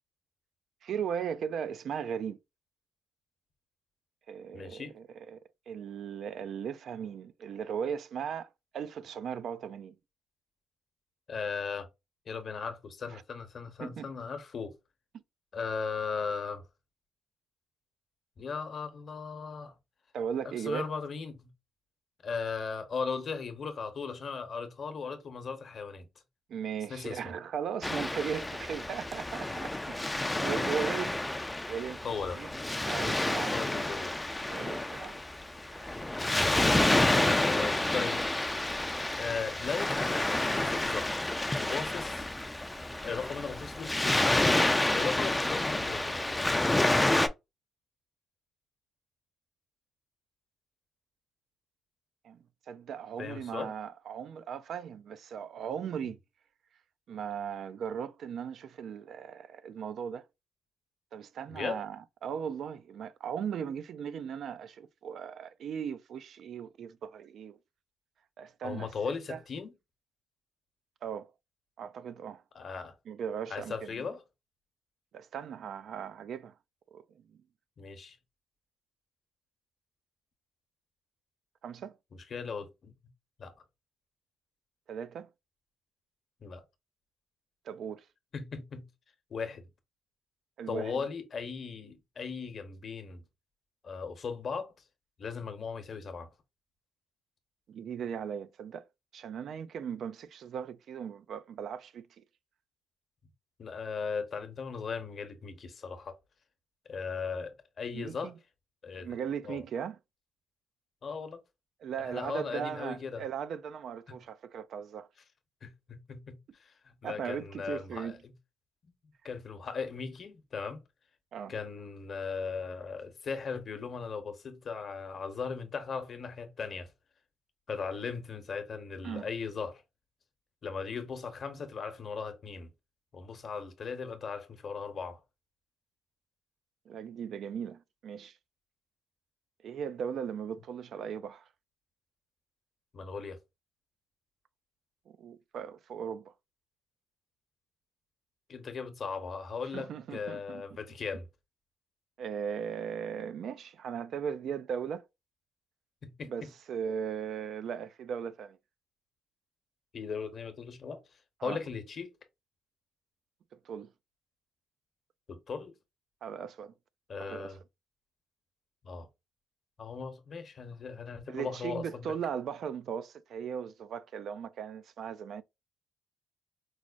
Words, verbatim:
في رواية كده اسمها غريب. ماشي. آه، اللي ألفها مين؟ الرواية اسمها ألف وتسعمية وأربعة وثمانين. آه يا رب انا عارفه، استنى استنى استنى استنى, استنى عارفه. آه يا الله. طب أقول لك إجابات. ألف وتسعمية وأربعة وثمانين. اه آه، لو قلت لي هجيبه لك على طول عشان أنا قريتها له وقريت له مزرعة الحيوانات. بس ناسي ماشي. اسمه. خلاص، ما أنت جبت كده. بس هو ويليام ويليام هو ده. شكسبير. عارف عارف الرواية. آه طيب. آه لو هتحذر باصص الرقم اللي باصص له الرقم الرقم الكامل. يعني تصدق فاهم عمري السؤال؟ ما عمر اه فاهم، بس عمري ما جربت ان انا اشوف ال- آه، الموضوع ده. طب استنى. بجد؟ اه والله ما عمري ما جه في دماغي ان انا اشوف آه، ايه في وش ايه وايه في ظهر ايه. استنى، هما طوالي الستة. ثابتين. اه اعتقد اه آه. ما بيغيرش عايز تعرف اماكنهم. الإجابة؟ لا استنى، ه- ه- هجيبها. ماشي. خمسة. المشكلة لو لا. ثلاثة. لا. طب قول. واحد. الواحد. طوالي أي أي جنبين آه، قصاد بعض لازم مجموعهم يساوي سبعة. جديدة دي عليا تصدق، عشان انا يمكن ما بمسكش الظهر كتير وما ب- ما بلعبش بيه كتير. آه، اتعلمتها وأنا صغير من مجلة ميكي الصراحة. آه، أي ميكي. ظهر. اه. مجلة اه. ميكي ها. آه والله. لا احنا اه العدد ده قديم قوي انا كده. العدد ده انا ما قريتهوش على فكرة بتاع الظهر. لا انا قريت كان كتير آه، في مح- ميكي. كان في المحقق ميكي تمام. اه. كان آه، الساحر بيقول لهم انا لو بصيت ع- على الظهر من تحت اعرف ايه الناحية التانية. فتعلمت من ساعتها ان ال- مم. اي ظهر لما تيجي تبص على الخمسة تبقى عارف ان وراها اتنين، ونبص على التلاتة يبقى انت عارف ان في وراها اربعة. لا جديدة جميلة ماشي. ايه هي الدولة اللي ما بتطلش على اي بحر؟ منغوليا. وف- في اوروبا. انت كده بتصعبها، هقول لك آه، فاتيكان. آه ماشي، هنعتبر دي الدولة. بس آه لا، في دولة تانية. في دولة تانية ما تقولش لا. هقول لك اه اللي تشيك. بتطل بالطول. على أسود. بحر الأسود. اه. اه. هو ماشي هنعت- هنعتبره بحر التشيك هو اصلا بتطل على كده. البحر المتوسط، هي وسلوفاكيا اللي هم كان اسمها زمان.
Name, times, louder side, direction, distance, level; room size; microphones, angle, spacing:
voice 1, 0.8-2.4 4.3-5.4 5.7-10.0 13.1-13.2 13.8-14.1 20.1-20.9 26.5-31.1 31.4-32.1 32.3-32.5 32.8-33.6 34.5-35.2 35.7-35.9 44.8-45.0 52.2-56.2 57.1-60.2 61.1-67.6 68.4-68.9 69.3-69.4 71.0-71.3 71.8-72.4 73.1-74.1 75.1-76.5 76.9-77.0 81.6-82.0 84.9-85.3 87.7-88.0 90.6-91.0 97.7-98.9 99.1-102.2 107.9-108.3 108.9-110.0 111.8-115.1 117.0-118.2 121.3-121.5 129.0-129.3 136.9-138.4 139.6-141.5 145.1-146.3 149.7-150.6 152.2-155.0 156.3-158.6 161.4-161.6 163.7-163.9 166.2-166.7 167.2-167.5 171.3-175.4, right 7 dB, 65° right, 0.3 m, -38 dB
voice 2, 4.5-4.9 11.3-11.9 12.3-14.7 15.5-16.6 18.4-19.8 20.6-21.5 22.2-26.1 26.9-27.3 32.0-32.4 33.5-34.2 37.0-38.5 39.2-41.2 41.5-42.3 43.0-44.4 44.9-46.7 53.2-53.7 56.1-56.2 61.5-61.8 68.6-69.7 72.5-73.0 73.5-74.2 77.8-78.2 82.3-82.9 83.4-83.5 86.4-86.6 88.3-88.9 89.3-89.7 90.7-93.2 93.8-94.7 95.2-96.3 103.6-106.2 106.9-108.3 108.8-109.2 109.4-109.6 111.0-111.4 112.0-113.2 114.1-114.2 115.6-118.2 119.2-120.8 121.5-126.9 127.7-129.8 130.6-132.7 133.1-135.2 142.9-143.4 148.5-151.3 156.0-156.3 159.9-161.0 161.4-162.1 165.3-165.7 167.1-167.6 168.8-169.1 169.8-172.1, left 5 dB, 50° left, 0.9 m, -37 dB
Waves surf, 27.8-47.3, left 1 dB, 10° left, 0.4 m, -29 dB
4.7 x 2.0 x 2.4 m
cardioid pair, 90°, 0 cm